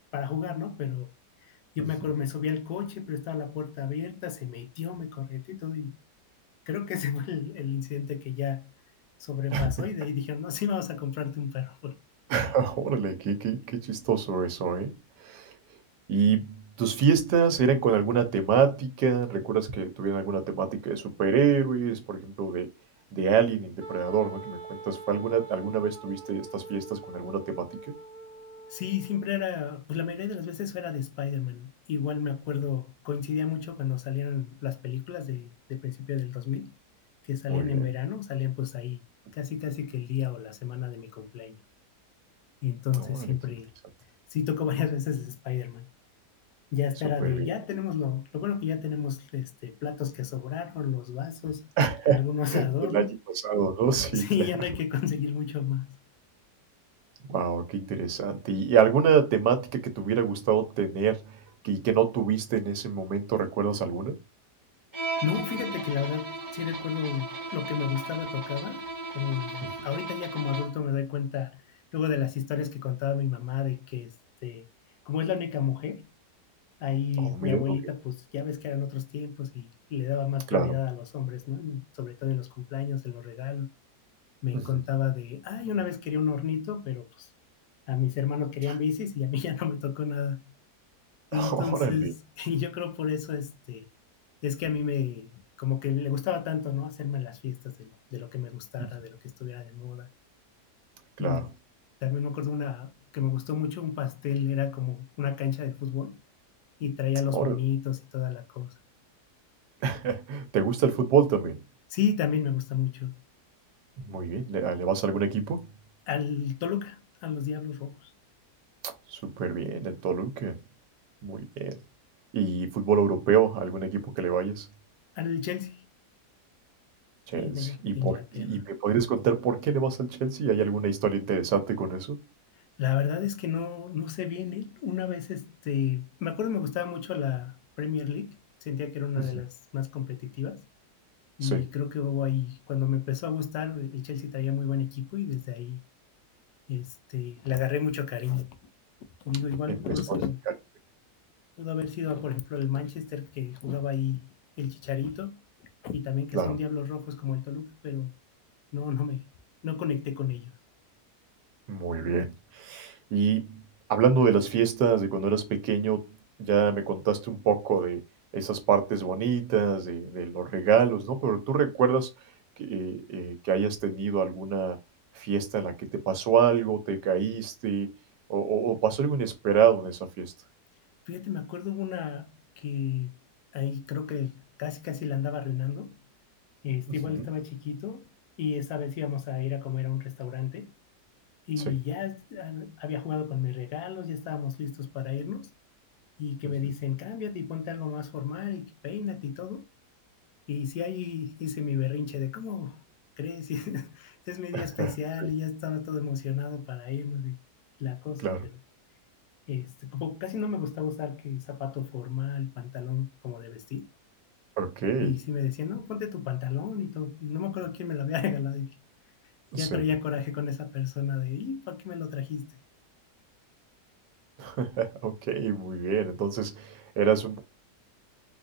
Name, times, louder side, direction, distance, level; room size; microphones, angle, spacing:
voice 1, 0.1-1.1 1.5-6.0 6.7-8.7 9.2-11.9 28.7-36.7 37.3-39.0 39.3-41.6 42.6-43.7 44.3-45.8 46.7-51.7 52.1-53.1 54.1-55.9 65.2-68.9 69.1-71.6 71.9-74.1 74.4-74.6 75.1-76.1 76.8-83.7 84.4-87.3 87.9-90.4 91.3-93.9 94.4-95.3 95.6-100.1 101.2-101.5 102.0-106.2 106.8-108.7 111.9-113.1 116.1-118.1 125.2-125.8 127.4-128.5 132.8-140.6 141.4-145.8 146.7-148.5 149.3-150.4 151.6-154.3 154.6-155.4 155.8-158.1 158.7-159.3 159.6-160.5 181.1-183.1 183.5-186.0 186.6-188.1 188.4-190.7 191.5-195.5 196.2-199.7 200.5-202.8 203.2-207.3 207.8-208.4 209.5-213.9 215.0-218.8 219.6-222.6, left 9 dB, 75° left, 1.1 m, -31 dB
voice 2, 9.5-9.9 12.3-14.9 15.2-15.5 16.1-22.7 23.1-27.7 37.5-37.8 43.0-43.3 47.2-47.5 51.8-52.2 52.5-53.0 53.4-54.4 57.3-61.3 61.6-64.2 69.6-69.9 77.2-77.8 80.5-80.7 84.5-84.8 91.3-92.1 98.8-98.9 101.2-101.4 107.3-107.6 109.8-111.6 114.1-115.7 119.1-120.6 121.2-121.8 122.3-124.7 127.3-132.2 139.2-139.3 141.4-141.6 149.7-150.2 156.3-156.5 161.7-163.6 163.9-166.1 166.4-168.0 168.3-172.1 172.6-174.8 175.1-177.9 178.3-180.3 187.1-187.3 196.4-196.5 204.5-204.9 208.2-208.4 214.6-215.1 219.5-219.8 224.4-227.4, right 7 dB, 80° right, 1.3 m, -26 dB
Wind instrument woodwind instrument, 23.8-29.4, right 4 dB, 55° right, 0.6 m, -44 dB
Bowed string instrument, 64.9-70.9, right 3 dB, 25° right, 1.0 m, -36 dB
3.8 x 2.5 x 2.5 m
omnidirectional pair, 1.8 m